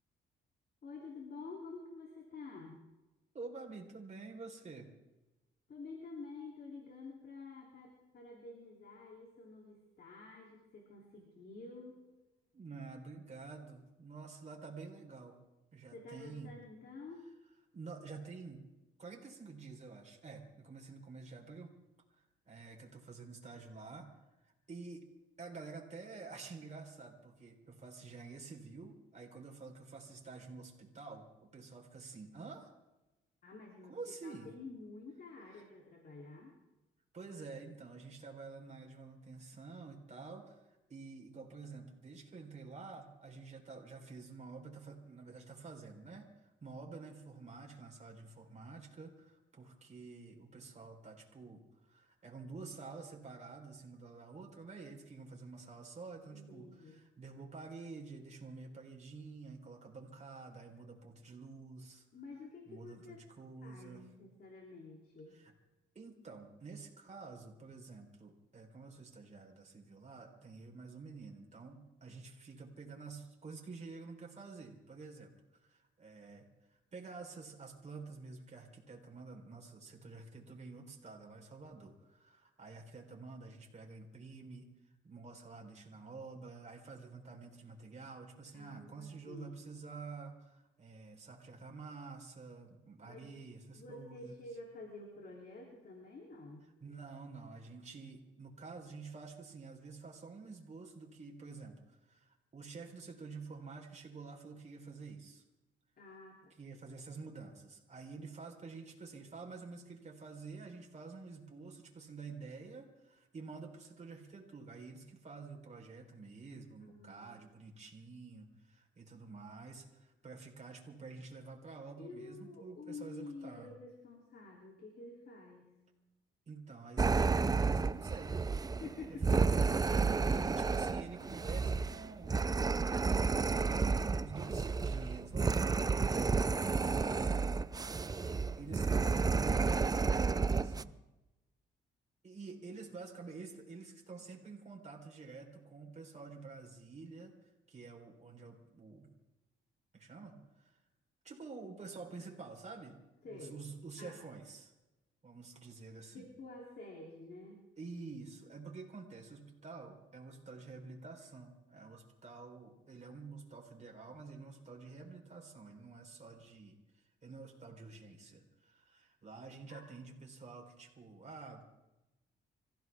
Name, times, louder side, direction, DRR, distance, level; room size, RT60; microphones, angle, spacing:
voice 1, 0.8-2.8 5.7-12.0 15.9-17.3 33.4-36.5 56.3-57.0 62.1-63.2 63.6-65.4 88.5-89.5 93.0-93.3 93.7-96.7 106.0-106.5 116.8-117.3 122.0-125.7 128.8-129.8 136.3-136.7 153.2-153.7 154.0-154.1 156.1-157.6 169.7-169.8, left 3 dB, 50° left, 0 dB, 3.2 m, -50 dB
voice 2, 3.3-4.9 12.5-15.4 15.7-16.5 17.7-18.6 19.0-21.7 22.1-25.0 25.4-32.7 33.8-34.5 35.5-35.6 37.1-40.6 40.9-62.0 62.7-64.0 65.3-65.5 65.9-75.3 75.6-84.7 85.0-94.3 96.8-105.4 106.6-123.7 126.5-128.4 129.1-132.5 133.5-141.0 142.2-149.1 149.9-150.8 151.2-153.0 153.3-154.7 155.2-156.3 157.8-166.8 167.2-171.6, right 4 dB, 35° right, 1 dB, 3.9 m, -49 dB
sound 1, 127.0-140.8, right 4 dB, 20° right, 0.5 m, -31 dB
26.0 x 15.5 x 3.6 m, 1.0 s
cardioid pair, 90°, 20 cm